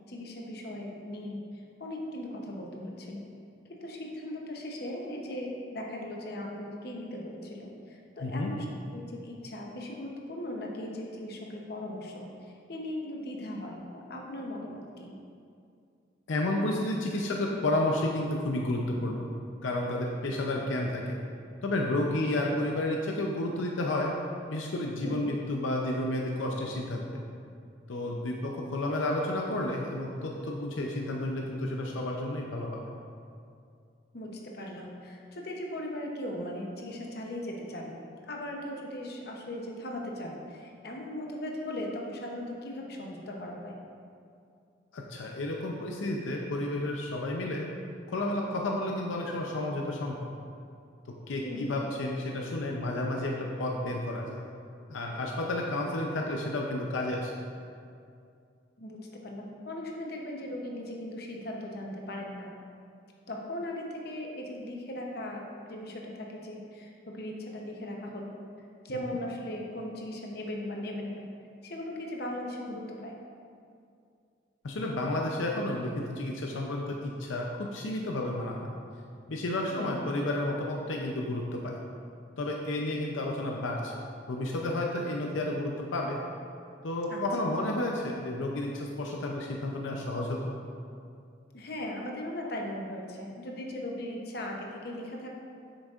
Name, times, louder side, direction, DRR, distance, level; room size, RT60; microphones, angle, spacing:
voice 1, 0.1-1.4 1.8-3.3 3.8-8.6 8.9-12.3 12.7-15.1 25.0-25.2 34.1-38.0 38.2-43.8 51.4-51.7 58.8-62.5 63.3-68.4 68.8-71.3 71.6-73.2 79.7-80.0 87.1-87.2 91.5-95.3, left 1 dB, 50° left, 0 dB, 0.8 m, -38 dB
voice 2, 16.3-19.3 19.6-21.2 21.6-24.1 24.5-27.2 27.9-32.9 44.9-47.7 48.1-50.2 51.1-54.4 54.9-57.3 74.6-78.7 79.3-81.8 82.4-86.2 86.8-90.6, left 1 dB, 80° left, 0 dB, 0.6 m, -31 dB
7.9 x 6.2 x 2.4 m, 2.4 s
head